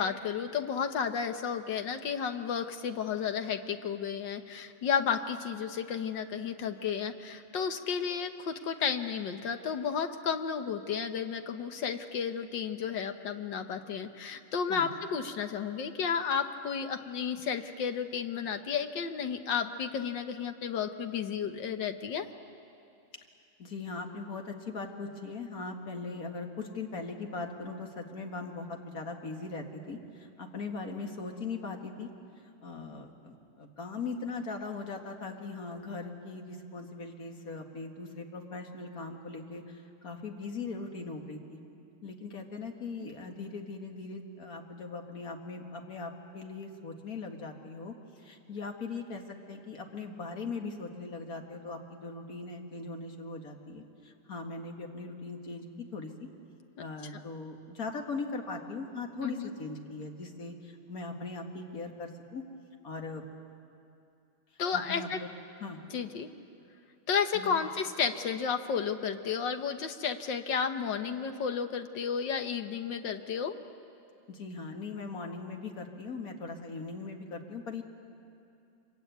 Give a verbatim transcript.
बात करूँ तो बहुत ज़्यादा ऐसा हो गया है ना कि हम वर्क से बहुत ज़्यादा हेक्टिक हो गए हैं या बाकी चीज़ों से कहीं न कहीं थक गए हैं, तो उसके लिए खुद को टाइम नहीं मिलता। तो बहुत कम लोग होते हैं, अगर मैं कहूँ सेल्फ केयर रूटीन जो है अपना बना पाते हैं। तो मैं हाँ। आपसे पूछना चाहूँगी, क्या आप कोई अपनी सेल्फ केयर रूटीन बनाती है कि नहीं? आप भी कहीं न कहीं अपने वर्क में बिज़ी र रहती हैं? जी हाँ, आपने बहुत अच्छी बात पूछी है। हाँ, पहले अगर कुछ दिन पहले की बात करूँ तो सच में मैं बहुत ज़्यादा बिज़ी रहती थी। अपने बारे में सोच ही नहीं पाती थी। अ अ, काम इतना ज़्यादा हो जाता था कि हाँ, घर की रिस्पॉन्सिबिलिटीज़ अपने दूसरे प्रोफ़ेशनल काम को लेके काफ़ी बिज़ी रूटीन हो गई थी। लेकिन कहते हैं ना कि अ, धीरे-धीरे, धीरे धीरे आप जब अपने आप में अपने आप के लिए सोचने लग जाते हो या फिर ये कह सकते हैं कि अपने बारे में भी सोचने लग जाते हो तो आपकी जो रूटीन है चेंज होने शुरू हो जाती है। हाँ, मैंने भी अपनी रूटीन चेंज की थोड़ी-सी। अ, अच्छा। तो ज़्यादा तो नहीं कर पाती हूँ, हाँ, हुँ, थोड़ी-सी हुँ। चेंज की है जिससे मैं अपने आप की केयर कर सकूँ और तो अपने आप ऐसा को हाँ, जी, जी। तो ऐसे जी। कौन से स्टेप्स हैं जो आप फ़ॉलो करते हो? और वो जो स्टेप्स हैं, क्या आप मॉर्निंग में फ़ॉलो करते हो या इवनिंग में करते हो? जी हाँ, नहीं मैं मॉर्निंग में भी करती हूँ, मैं थोड़ा-सा इवनिंग में भी करती हूँ पर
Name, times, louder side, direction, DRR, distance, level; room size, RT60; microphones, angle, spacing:
voice 1, 0.0-22.3 57.1-57.2 59.2-59.5 64.6-65.2 65.9-66.3 67.1-73.5, left 6 dB, 60° left, 7 dB, 1.6 m, -32 dB
voice 2, 23.6-30.0 30.4-32.1 32.6-41.6 42.0-47.9 48.2-49.2 49.5-56.3 56.8-62.4 62.8-63.2 64.7-65.1 65.6-65.8 67.3-67.7 74.3-77.8, left 3 dB, 45° left, 3 dB, 2.3 m, -40 dB
25.5 x 24.0 x 9.4 m, 2.6 s
omnidirectional pair, 2.4 m